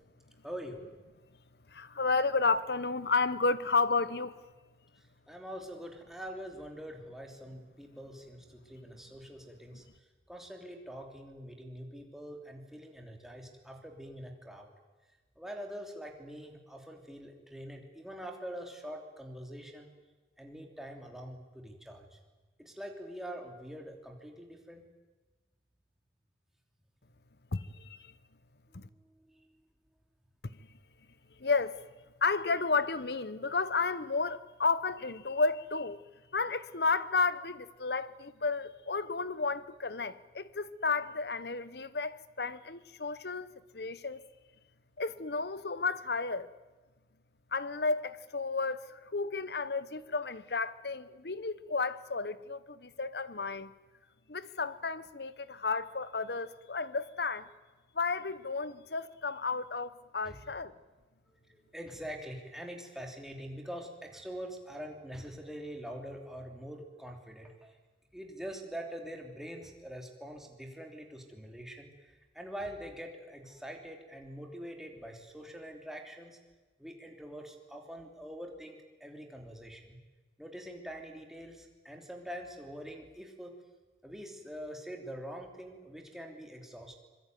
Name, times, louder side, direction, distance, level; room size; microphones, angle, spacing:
voice 1, 0.4-0.8 5.0-14.7 15.4-19.9 20.4-22.2 22.6-24.9 28.7-29.6 60.2-60.4 61.3-67.8 68.1-76.4 76.8-80.0 80.4-83.6 84.0-87.0, equal, ahead, 3.2 m, -44 dB
voice 2, 1.7-4.4 27.5-28.1 28.7-28.9 30.6-30.7 31.4-31.8 32.2-36.0 36.3-44.2 45.0-46.5 47.5-53.7 54.3-57.5 57.9-60.7, left 4 dB, 65° left, 1.0 m, -32 dB
25.0 x 22.0 x 9.4 m
head